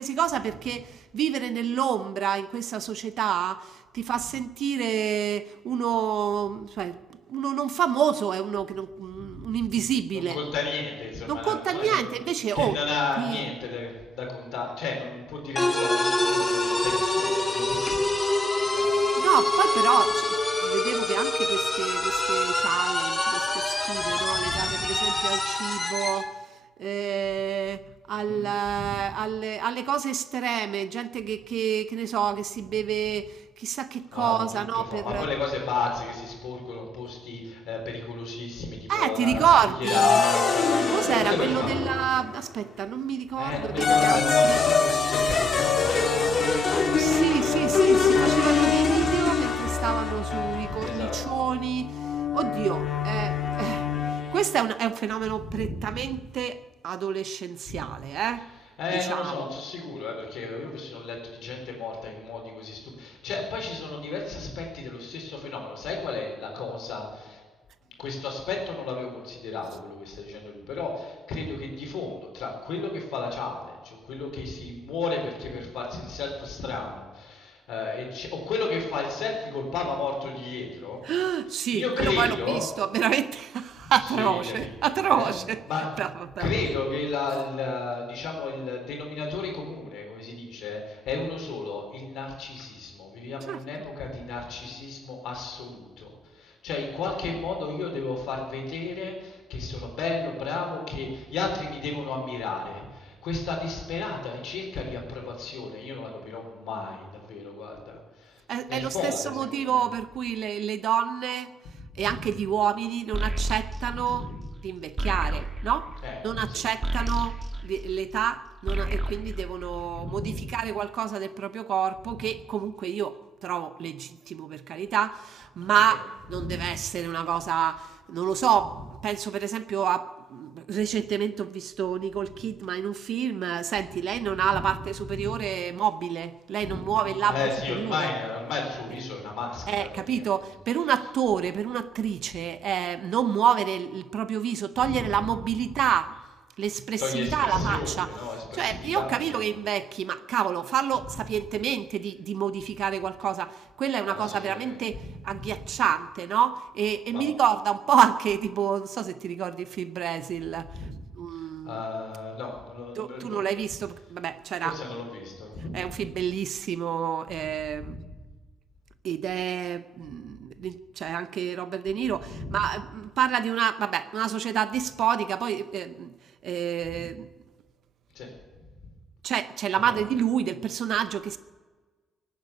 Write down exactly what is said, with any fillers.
cosa, perché vivere nell'ombra in questa società ti fa sentire uno, cioè, uno non famoso, è uno che non, un invisibile. Non conta niente, insomma. Non conta non niente, invece oh, non ha ti... niente da, da contare, cioè non può dire no, poi però vedevo che anche queste, queste challenge, queste sfide, no? Legate per esempio al cibo, eh, al, alle, alle cose estreme, gente che, che, che ne so, che si beve chissà che cosa, no? no per... Ma quelle cose pazze che si sporcano, posti eh, pericolosissimi. Tipo eh, ti ricordi? La... Cos'era quello della... Aspetta, non mi ricordo. Eh, sì, sì, sì, si facevano dei video mentre stavano sui cornicioni. Oddio, eh, eh. questo è un, è un fenomeno prettamente adolescenziale, eh? Eh, diciamo. Non lo so, non sono sicuro, eh, perché io ho letto di gente morta in modi così stupidi. Cioè, poi ci sono diversi aspetti dello stesso fenomeno. Sai qual è la cosa? Questo aspetto non l'avevo considerato, quello che stai dicendo lui, però credo che di fondo, tra quello che fa la challenge, o quello che si muore perché per farsi il selfie strano, eh, e o quello che fa il selfie col papa morto dietro, sì, io credo... poi l'ho visto, veramente... atroce, atroce. Ma bravo, bravo. Credo che la, la, diciamo, il denominatore comune, come si dice, è uno solo, il narcisismo. Viviamo in un'epoca di narcisismo assoluto. Cioè, in qualche modo io devo far vedere che sono bello, bravo, che gli altri mi devono ammirare. Questa disperata ricerca di approvazione, io non la capirò mai, davvero, guarda. È, è, è lo forte, stesso motivo per cui le, le donne... e anche gli uomini non accettano di invecchiare, no? Non accettano l'età e quindi devono modificare qualcosa del proprio corpo, che comunque io trovo legittimo, per carità, ma non deve essere una cosa, non lo so, penso per esempio a... Recentemente ho visto Nicole Kidman in un film, senti, lei non ha la parte superiore mobile, lei non muove il labbro eh, sì, ormai, ormai il suo viso è una maschera. Eh, capito? Per un attore, per un'attrice, eh, non muovere il proprio viso, togliere la mobilità, l'espressività alla faccia. No, cioè, io ho capito che invecchi, ma cavolo, farlo sapientemente di, di modificare qualcosa, quella è una cosa veramente agghiacciante, no? E, e mi ricorda un po' anche, tipo, non so se ti ricordi il film Brazil. Mm. Uh, no, non, tu, tu non l'hai visto? Vabbè, c'era. Forse non l'ho visto. È un film bellissimo, eh, ed è... c'è anche Robert De Niro, ma parla di una, vabbè, una società dispotica, poi... Eh, eh, sì. c'è, c'è la madre di lui, del personaggio, che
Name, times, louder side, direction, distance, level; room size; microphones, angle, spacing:
voice 1, 0.0-7.0 7.3-10.4 11.3-12.8 13.2-13.4 18.9-26.3 26.8-27.8 28.1-35.3 38.9-40.2 40.9-44.2 44.5-44.6 47.0-58.5 58.9-59.5 81.0-85.6 86.0-86.1 86.4-86.5 93.5-93.6 108.5-111.6 112.0-114.3 114.6-115.9 116.2-117.4 117.6-126.0 126.3-138.1 139.1-139.2 139.7-146.1 146.6-148.1 148.5-160.7 161.1-161.8 163.0-164.8 165.7-168.0 169.0-176.1 176.4-177.3 179.2-181.4, right 9 dB, 70° right, 0.7 m, -28 dB
voice 2, 10.1-12.1 12.5-19.1 24.3-24.8 28.1-28.4 28.7-28.9 34.1-41.7 43.4-47.6 47.9-48.2 50.6-51.3 55.3-56.0 57.7-57.8 58.8-67.4 68.0-81.0 81.7-82.6 84.0-85.3 85.7-85.9 86.4-108.4 108.7-109.8 111.8-112.2 114.1-114.3 116.0-116.6 119.9-120.5 125.6-125.7 126.3-126.7 134.3-134.6 135.1-135.3 136.6-139.9 140.2-140.4 144.9-145.1 147.0-149.4 154.0-155.5 157.1-157.2 160.7-161.0 161.6-163.4 164.6-166.2 167.8-168.0 172.3-172.5 176.8-177.0 178.1-178.3 179.8-179.9, left 4 dB, 85° left, 4.1 m, -33 dB
sound 1, 15.6-26.3, left 2 dB, 20° left, 1.9 m, -25 dB
sound 2, 39.9-42.4 43.5-54.6, left 5 dB, 45° left, 1.9 m, -24 dB
sound 3, 113.1-118.3 118.6-120.3, right 2 dB, 25° right, 1.4 m, -31 dB
17.0 x 9.4 x 8.2 m
cardioid pair, 90°, 0 cm